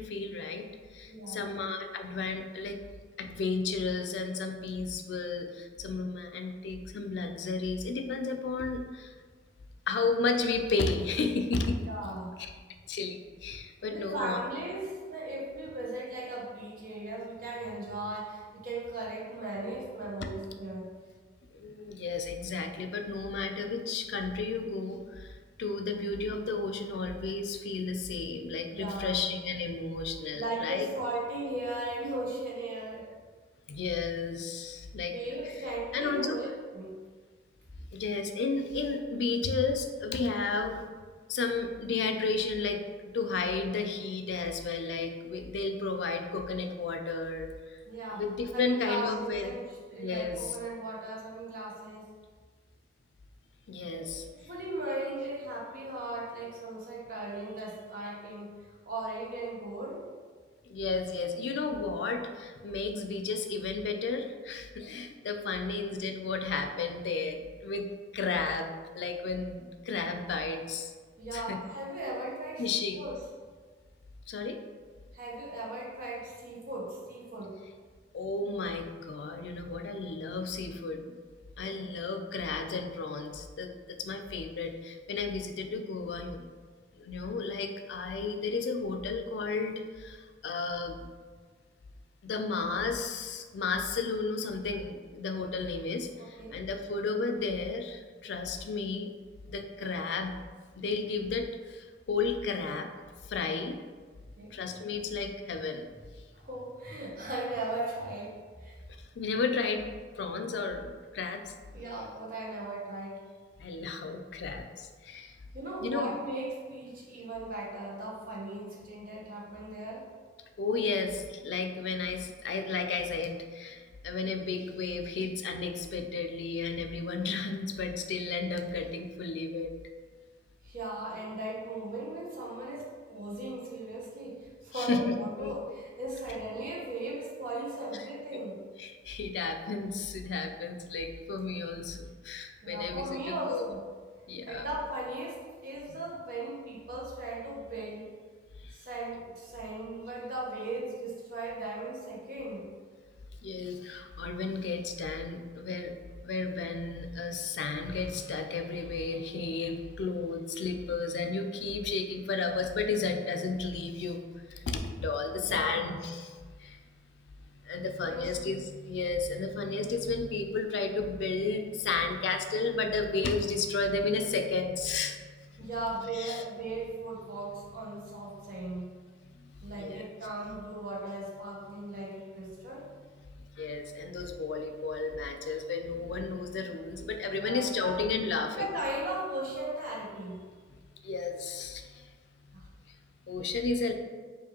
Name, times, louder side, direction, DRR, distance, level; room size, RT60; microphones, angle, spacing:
voice 1, 0.0-2.8 3.2-9.1 9.9-11.8 12.4-12.5 12.9-14.4 21.5-30.9 33.7-35.2 35.9-36.4 37.9-40.8 41.3-42.8 43.1-47.8 48.1-49.5 50.0-50.6 53.7-54.2 60.7-67.9 68.1-70.9 71.3-71.6 72.6-73.0 74.3-74.6 78.1-81.2 81.6-86.5 86.9-91.1 92.2-99.1 99.5-100.4 100.8-102.9 103.2-103.8 104.5-105.9 109.2-109.9 110.2-111.5 113.6-115.4 115.8-116.1 120.6-129.7 134.7-135.1 135.4-135.5 138.8-143.7 144.3-144.7 148.6-148.8 153.4-164.2 164.5-166.8 167.6-175.7 176.1-176.4 179.3-180.0 183.5-188.7 191.0-192.1 192.9-193.0 193.3-193.9, left 4 dB, 80° left, 6 dB, 0.4 m, -33 dB
voice 2, 1.1-1.5 11.9-12.3 13.8-20.9 28.7-29.2 30.3-33.1 35.1-36.9 47.9-48.2 48.5-52.1 54.5-60.0 71.2-72.7 72.9-73.2 75.1-77.6 81.6-81.9 96.2-96.6 104.4-104.6 106.3-108.8 110.7-110.8 111.7-113.2 115.5-120.1 130.6-138.6 142.6-143.8 144.5-148.1 148.7-152.7 165.4-166.0 168.0-168.6 175.6-178.9 179.6-182.9 187.3-188.0 188.6-190.4 192.5-192.7, right 1 dB, 50° right, -3 dB, 0.8 m, -37 dB
4.8 x 2.5 x 2.9 m, 1.5 s
head